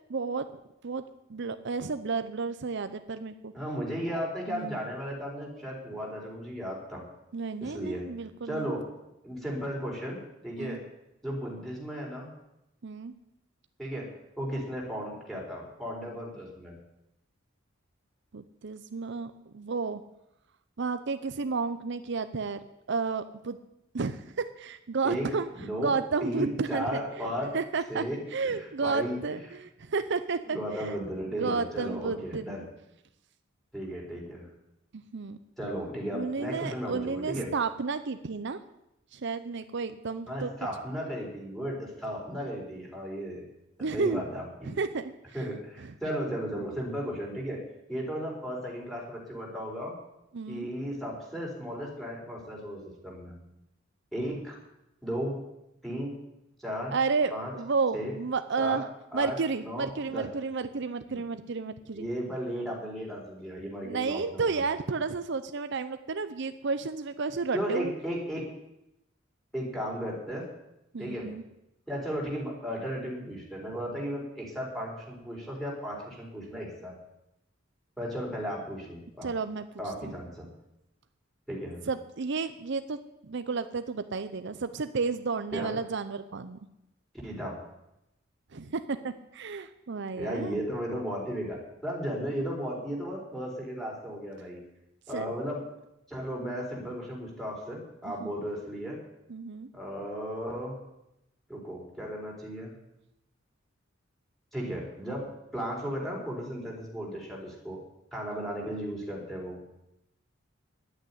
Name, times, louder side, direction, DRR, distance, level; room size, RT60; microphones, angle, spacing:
voice 1, 0.1-0.5 0.8-1.0 1.3-3.5 4.5-4.8 7.3-8.7 10.6-10.8 12.8-13.1 18.3-20.0 20.8-22.6 22.9-23.6 23.9-25.5 25.8-27.3 27.5-28.0 28.3-31.0 31.4-32.6 34.9-35.4 36.1-38.6 39.1-40.5 43.8-44.2 44.7-45.9 50.3-50.7 56.9-58.9 59.1-62.1 63.8-67.9 70.9-71.4 79.2-79.7 80.0-80.1 81.8-86.6 88.5-90.6 95.1-95.3 98.2-98.3 99.3-99.7, right 4 dB, 60° right, 10 dB, 0.6 m, -32 dB
voice 2, 3.5-7.1 7.6-8.1 8.5-8.8 9.2-10.8 11.2-12.3 13.8-14.1 14.4-16.8 25.0-25.3 25.5-25.9 26.2-27.6 27.9-29.2 30.4-32.6 33.7-34.5 35.6-37.5 40.3-43.4 43.9-44.7 45.3-47.6 47.9-50.0 50.5-53.4 54.1-54.6 55.0-55.4 55.8-56.1 56.6-56.9 57.3-57.5 57.9-58.1 58.6-58.8 59.1-59.3 59.6-60.3 61.1-61.2 61.9-64.6 67.5-68.5 69.5-70.5 71.0-71.3 71.9-76.9 78.0-79.3 79.8-80.5 81.5-81.8 85.5-85.7 87.2-87.6 90.1-94.6 95.1-95.6 96.1-99.0 99.7-100.7 101.5-102.7 104.5-107.8 108.1-109.6, equal, ahead, -2 dB, 4.3 m, -35 dB
11.0 x 9.1 x 9.9 m, 0.87 s
head